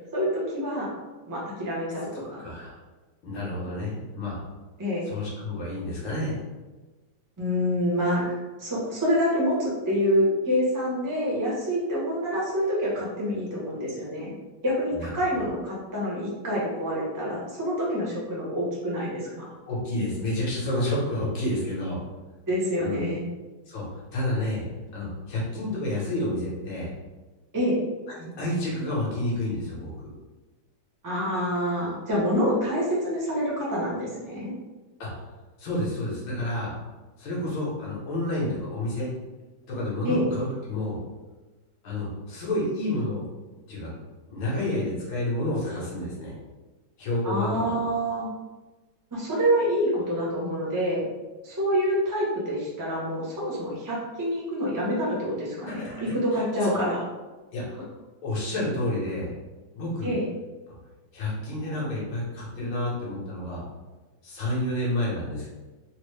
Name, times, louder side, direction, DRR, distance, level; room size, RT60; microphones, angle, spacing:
voice 1, 0.1-0.9 1.3-2.4 4.8-5.1 7.4-14.3 14.6-19.5 22.5-23.3 27.5-27.8 31.0-34.5 40.0-40.3 47.2-48.3 49.1-51.0 51.4-57.0 60.0-60.3, equal, 30° right, -6 dB, 0.3 m, -27 dB
voice 2, 2.4-2.7 3.2-4.4 5.0-6.4 14.9-15.1 19.7-22.0 22.8-23.0 23.7-24.6 24.9-26.9 28.2-30.1 35.0-35.3 35.6-36.8 37.2-39.1 39.7-41.0 41.8-43.3 43.7-43.9 44.3-46.3 47.0-47.8 55.7-56.1 56.7-56.8 57.5-57.6 58.2-59.3 59.8-60.1 60.7-60.8 61.1-63.6 64.2-65.5, left 1 dB, 70° left, -5 dB, 1.8 m, -29 dB
4.0 x 2.1 x 3.2 m, 1.2 s
omnidirectional pair, 2.2 m